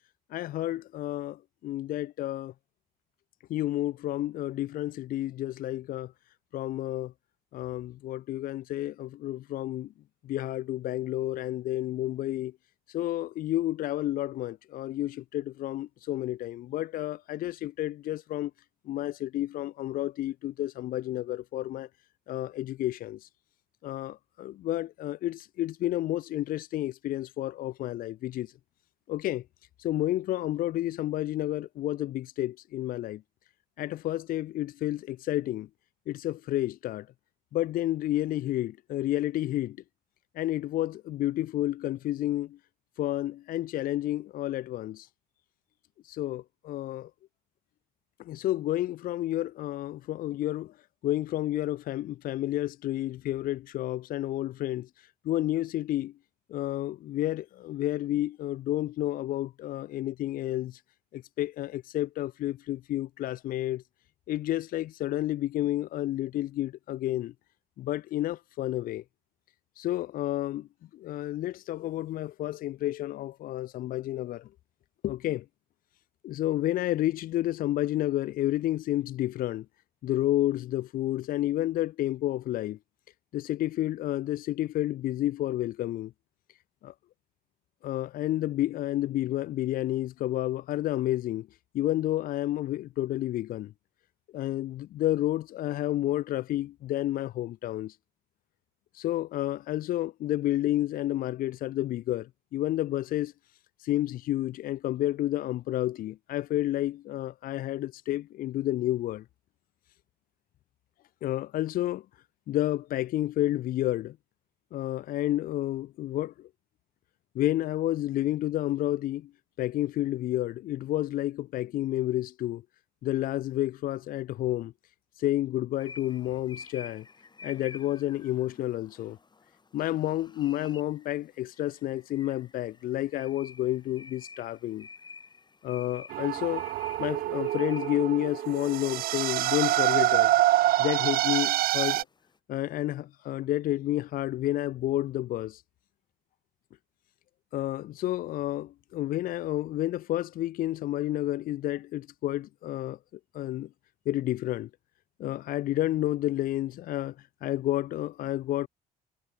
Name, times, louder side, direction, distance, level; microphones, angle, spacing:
voice 1, 0.3-2.5 3.5-6.1 6.5-7.1 7.5-9.9 10.2-12.5 12.9-18.5 18.9-21.9 22.3-23.2 23.8-28.5 29.1-29.4 29.8-33.2 33.8-35.7 36.1-37.1 37.5-39.8 40.4-42.6 43.0-45.1 46.1-47.1 48.2-50.7 51.0-54.9 55.2-56.1 56.5-60.8 61.1-63.8 64.3-67.3 67.8-69.0 69.8-70.7 70.9-74.5 75.0-75.5 76.2-79.7 80.0-82.8 83.3-86.1 86.8-86.9 87.8-91.5 91.7-93.7 94.3-97.9 99.0-103.3 103.8-109.2 111.2-112.1 112.5-114.2 114.7-116.5 117.3-119.3 119.6-122.6 123.0-124.7 125.2-127.1 127.4-129.2 129.7-134.9 135.6-136.6 137.0-140.3 140.8-142.0 142.5-145.6 147.5-153.0 153.3-153.7 154.1-154.7 155.2-157.1 157.4-158.7, left 14 dB, 60° left, 0.5 m, -30 dB
sound 1, 125.8-142.4, left 4 dB, 25° left, 6.0 m, -50 dB
sound 2, 136.1-142.0, right 15 dB, 60° right, 0.4 m, -26 dB
cardioid pair, 110°, 17 cm